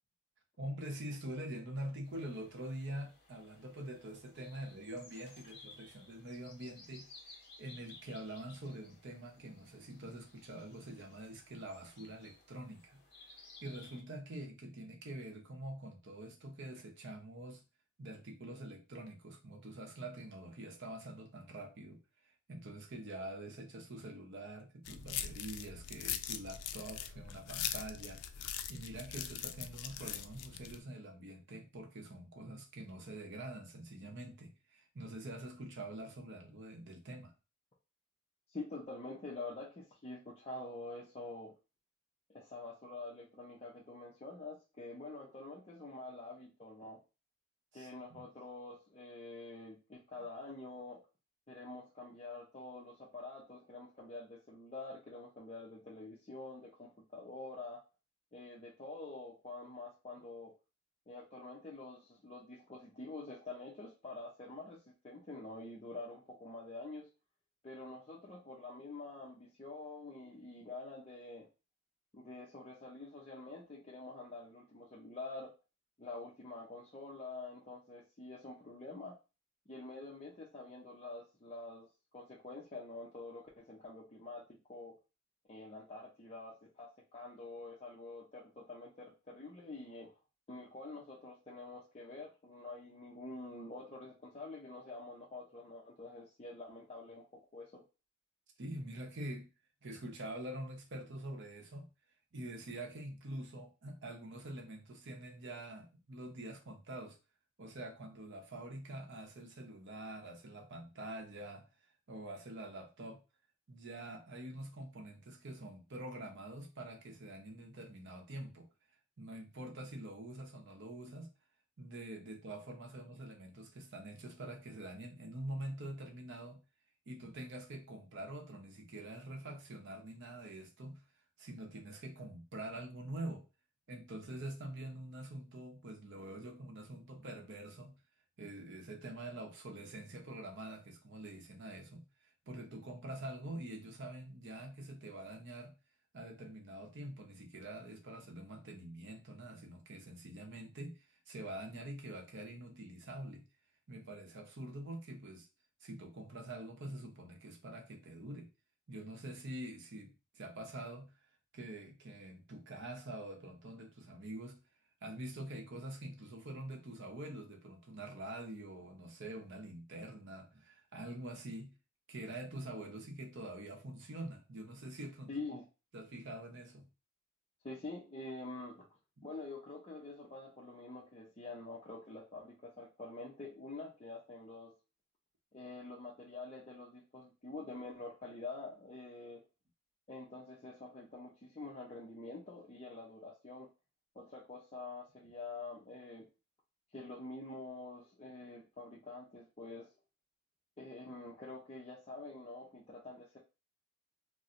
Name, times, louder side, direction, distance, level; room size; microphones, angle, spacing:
voice 1, 0.6-13.0 13.6-17.6 18.0-22.0 22.5-37.3 47.7-48.2 98.6-99.5 99.8-101.9 102.3-107.2 107.6-111.7 112.1-113.2 113.7-118.7 119.2-121.3 121.8-126.6 127.1-131.0 131.4-133.4 133.9-137.9 138.4-142.0 142.5-145.7 146.1-153.4 153.9-155.5 155.8-158.5 158.9-161.1 161.5-164.6 165.0-171.7 172.1-175.4 175.9-176.9 179.2-179.3, right 1 dB, 55° right, 0.7 m, -46 dB
sound 1, 2.0-14.0, left 3 dB, 45° left, 1.0 m, -59 dB
sound 2, 24.8-30.8, left 10 dB, 85° left, 0.4 m, -42 dB
voice 2, 38.5-41.5 42.3-47.0 47.7-51.0 51.5-57.8 58.3-60.5 61.1-64.8 65.0-67.1 67.6-71.5 72.1-75.5 76.0-79.1 79.7-81.9 82.1-84.9 85.5-90.1 90.5-97.2 97.5-97.8 175.3-175.6 177.6-178.9 179.2-184.7 185.5-189.4 190.1-193.7 194.1-196.3 196.9-199.9 200.8-203.4, left 2 dB, 30° left, 0.6 m, -47 dB
4.2 x 2.1 x 2.5 m
head